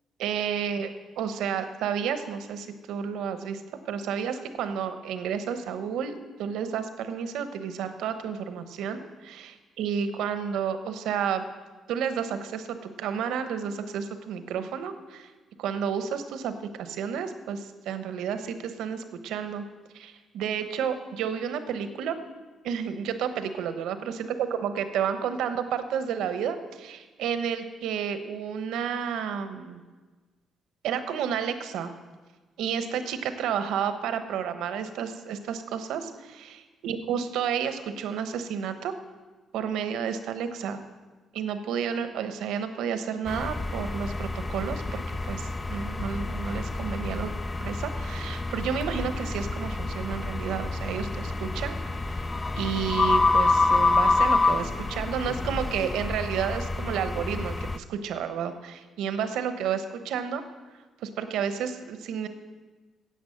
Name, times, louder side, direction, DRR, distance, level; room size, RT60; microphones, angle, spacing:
voice 1, 0.2-0.9 1.2-11.4 11.9-15.3 15.6-16.5 16.8-19.6 19.9-22.2 22.6-29.8 30.8-31.9 32.6-38.9 39.5-40.8 41.3-45.0 45.3-47.3 47.6-51.8 52.1-52.2 52.5-60.4 61.0-62.3, right 7 dB, 85° right, 10 dB, 1.0 m, -31 dB
sound 1, 43.3-57.8, left 3 dB, 25° left, 0.5 m, -27 dB
10.5 x 8.0 x 7.8 m, 1.3 s
cardioid pair, 90°, 0 cm